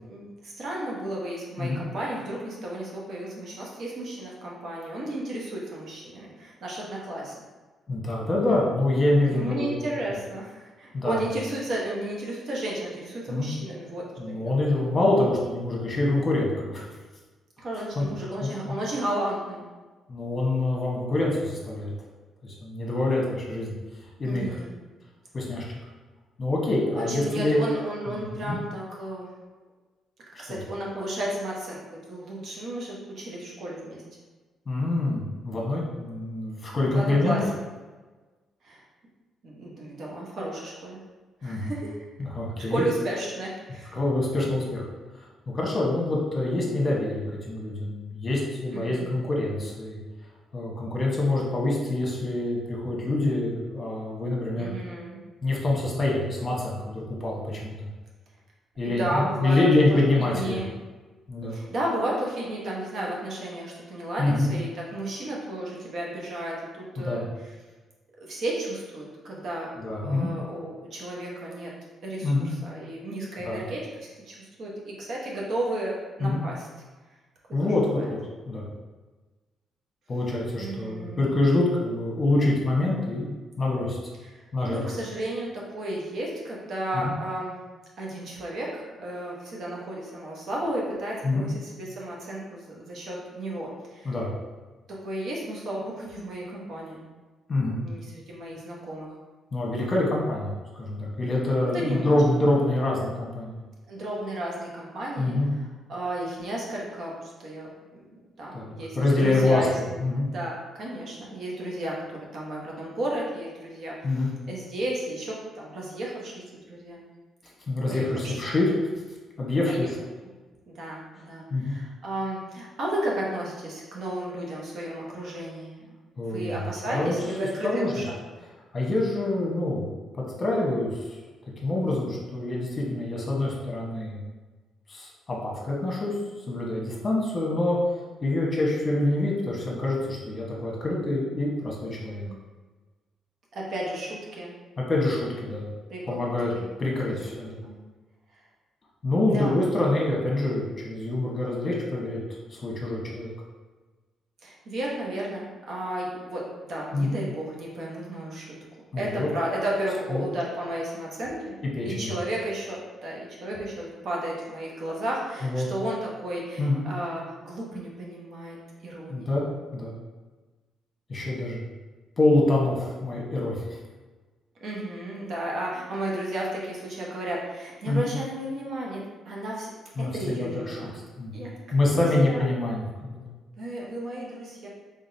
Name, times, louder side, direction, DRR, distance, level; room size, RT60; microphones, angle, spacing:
voice 1, 0.1-7.3 9.3-14.8 17.6-19.6 24.2-24.7 27.1-29.3 30.4-31.8 32.1-34.0 36.9-37.4 38.6-38.8 39.4-41.0 41.4-42.0 42.6-44.0 45.5-45.6 48.7-49.1 54.6-55.2 58.8-60.7 61.5-67.3 68.2-69.7 70.0-71.7 72.0-76.7 77.6-78.1 80.5-81.5 84.3-87.6 88.0-94.1 94.9-97.0 97.7-99.1 101.6-102.1 103.9-105.3 105.9-109.8 110.3-117.0 117.9-118.6 119.7-119.9 120.7-125.9 126.3-128.2 142.0-142.4 143.5-144.5 145.9-146.7 147.6-147.8 149.3-149.6 154.4-158.6 159.0-161.6 161.8-169.3 174.6-179.7 180.0-180.9 181.3-181.5 181.9-182.4 183.6-184.7, right 1 dB, 60° right, -3 dB, 1.0 m, -33 dB
voice 2, 7.9-9.8 10.9-11.2 13.3-13.5 14.2-16.8 17.9-18.0 18.4-18.8 20.1-21.9 22.4-24.5 25.3-25.8 26.4-27.6 28.1-28.6 30.5-30.6 34.7-37.4 41.4-41.7 42.2-42.8 43.9-44.9 45.1-50.0 50.5-54.7 55.4-57.8 58.8-60.6 61.3-61.6 64.2-64.5 67.0-67.3 69.8-70.3 72.2-72.5 73.4-73.6 76.2-76.4 77.5-78.2 78.5-78.7 80.1-83.3 83.6-84.0 84.5-84.8 87.0-87.1 91.2-91.5 94.0-94.3 97.5-97.8 99.5-103.6 105.2-105.5 108.5-109.7 110.0-110.3 114.0-114.3 117.7-118.9 119.4-119.9 121.5-121.7 126.2-126.5 126.9-127.2 127.6-127.9 128.7-129.9 130.1-130.9 131.6-134.2 134.9-136.1 136.5-137.8 138.2-142.2 144.8-145.7 146.1-146.5 146.8-147.6 149.0-153.3 156.9-157.2 158.9-159.3 160.1-160.2 161.8-162.1 165.4-165.7 166.6-166.8 169.1-169.4 169.7-170.0 171.1-171.6 172.2-173.8 177.9-178.1 180.0-180.8 181.2-181.4 181.7-183.2, left 2 dB, 35° left, -3 dB, 1.1 m, -26 dB
3.9 x 3.4 x 2.7 m, 1.3 s
cardioid pair, 90°, 0 cm